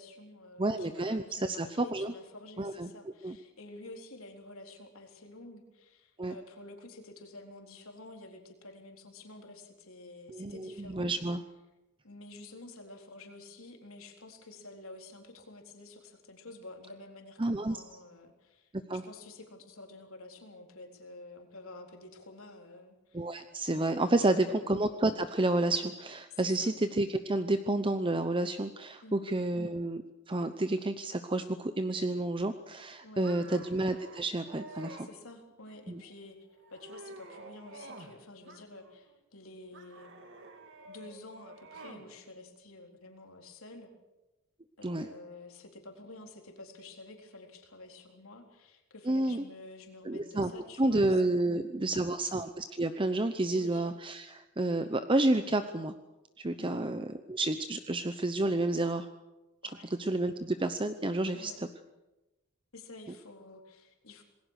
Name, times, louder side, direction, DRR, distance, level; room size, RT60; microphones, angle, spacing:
voice 1, 0.0-11.1 12.0-23.3 24.1-24.7 26.6-26.7 29.0-29.3 33.0-33.6 35.0-36.4 36.7-40.1 40.8-43.9 44.8-52.3 53.5-53.9 56.6-56.8 59.6-59.9 61.4-61.6 62.7-64.2, left 2 dB, 70° left, 3 dB, 3.8 m, -50 dB
voice 2, 0.6-2.1 2.6-2.9 3.2-3.4 6.2-6.3 10.3-11.4 17.4-17.8 18.9-19.0 23.1-30.0 30.3-35.1 35.9-36.0 44.8-45.1 49.1-49.4 50.0-50.5 50.8-55.9 56.4-59.1 59.6-61.5, right 2 dB, 25° right, 9 dB, 0.8 m, -30 dB
sound 1, 33.2-35.1 35.7-36.2 36.6-38.2 38.5-39.2 39.7-42.1, right 2 dB, 55° right, 3.0 m, -50 dB
27.5 x 20.5 x 6.5 m, 1.0 s
head